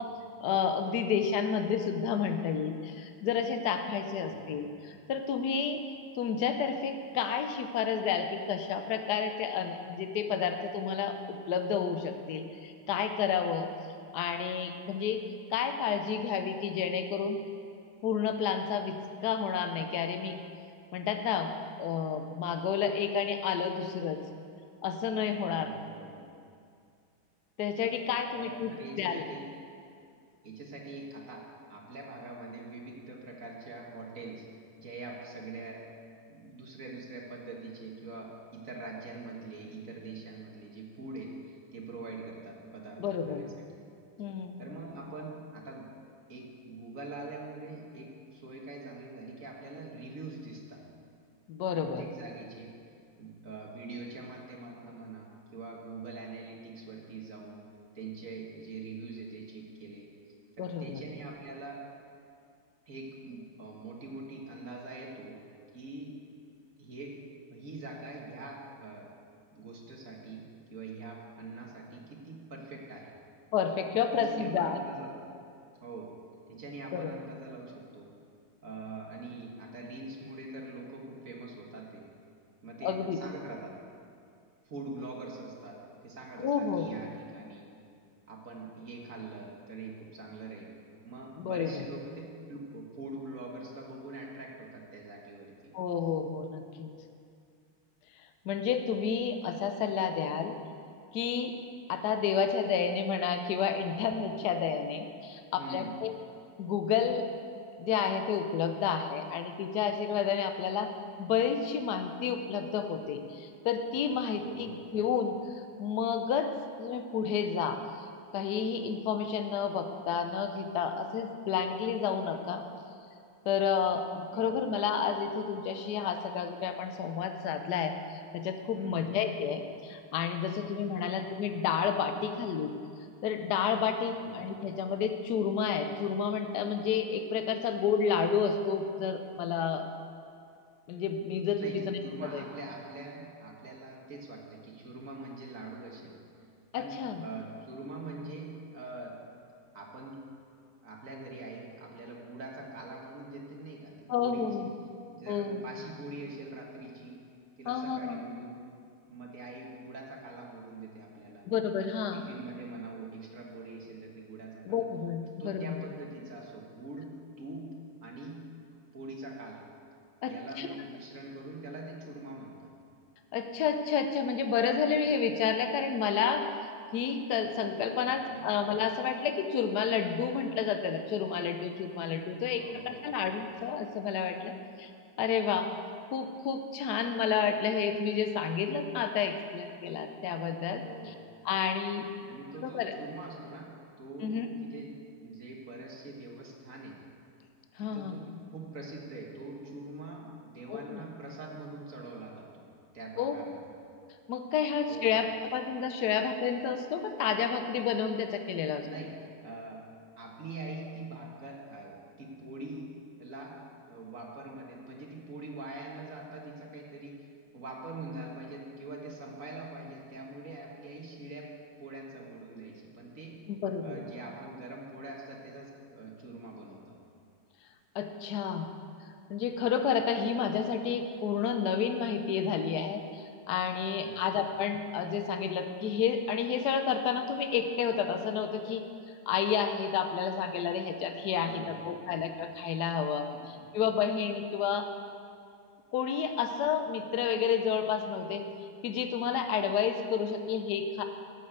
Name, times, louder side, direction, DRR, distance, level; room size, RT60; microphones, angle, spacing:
voice 1, 0.4-5.8 6.2-13.7 14.1-15.2 15.5-17.4 18.0-20.4 20.9-21.5 21.8-24.2 24.8-25.7 27.6-29.2 43.0-43.5 44.2-44.6 51.5-52.0 60.6-61.0 73.5-74.8 76.9-77.1 82.8-83.2 86.4-86.9 91.4-91.8 95.7-96.9 98.4-100.6 101.1-101.6 101.9-106.1 106.6-107.3 107.8-110.9 111.2-116.5 116.8-117.8 118.3-122.6 123.5-132.7 133.2-139.9 140.9-142.0 142.3-142.4 146.7-147.2 154.1-154.7 155.3-155.6 157.7-158.2 161.4-162.3 164.6-165.8 170.2-170.7 173.3-176.4 176.9-184.5 184.8-184.9 185.2-185.7 186.1-191.1 191.4-192.1 192.6-192.9 194.2-194.5 197.8-198.2 200.7-201.0 203.2-203.4 204.3-208.9 223.5-224.0 227.9-228.7 229.3-238.8 239.3-243.3 243.7-244.9 245.9-248.5 248.8-251.0, left 7 dB, 65° left, 7 dB, 1.1 m, -30 dB
voice 2, 25.4-26.3 28.2-29.4 30.4-34.4 34.8-35.9 36.3-43.5 44.6-45.9 46.3-50.9 51.7-52.7 53.2-57.6 57.9-60.1 60.6-61.8 62.9-65.4 65.7-66.2 66.8-67.2 67.5-69.1 69.5-73.1 74.1-75.3 75.8-76.2 76.5-78.1 78.6-82.1 82.6-83.8 84.6-87.7 88.3-90.7 91.0-95.7 105.6-106.0 114.3-114.8 124.3-124.6 128.7-129.1 130.9-131.1 134.1-134.4 141.6-146.1 146.7-149.2 149.7-150.2 150.8-154.7 155.1-157.2 157.6-158.7 159.1-161.5 162.1-164.9 165.2-167.7 168.0-168.5 168.9-169.7 170.2-172.7 178.1-178.5 182.6-183.2 190.8-191.2 192.3-193.7 194.0-197.0 197.8-202.6 202.9-203.6 204.9-205.2 208.8-209.1 209.4-209.9 210.2-212.9 213.2-223.4 223.8-227.0 234.0-234.3 241.4-242.2 243.3-243.7, right 3 dB, 40° right, -1 dB, 1.8 m, -44 dB
12.0 x 6.4 x 8.0 m, 2.3 s
omnidirectional pair, 2.3 m